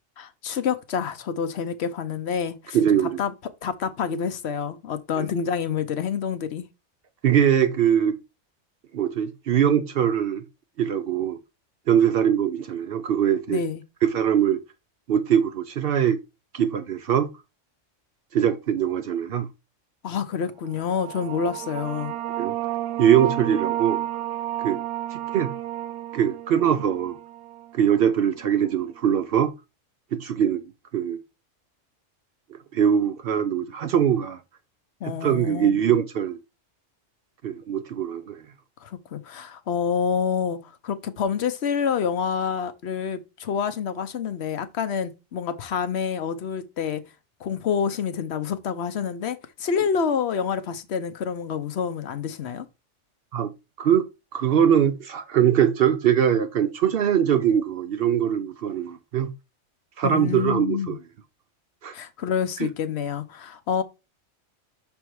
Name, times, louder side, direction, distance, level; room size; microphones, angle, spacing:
voice 1, 0.2-3.3 3.6-6.7 13.5-13.8 20.0-22.1 35.0-35.8 38.8-47.0 47.4-52.7 60.0-61.0 61.9-63.8, left 7 dB, 65° left, 1.0 m, -28 dB
voice 2, 2.7-3.2 5.2-5.3 7.2-8.2 8.9-10.4 10.8-11.4 11.9-13.6 14.0-14.6 15.1-16.2 16.5-17.3 18.3-19.5 22.4-22.6 23.0-24.0 24.6-24.8 25.1-25.5 26.1-27.2 27.7-29.5 30.1-30.6 30.9-31.2 32.5-34.4 35.0-36.4 37.4-38.4 53.3-59.3 60.0-61.0 61.8-61.9, right 9 dB, 60° right, 0.7 m, -22 dB
sound 1, 20.7-28.0, right 13 dB, 90° right, 0.9 m, -31 dB
6.4 x 3.5 x 4.6 m
omnidirectional pair, 1.3 m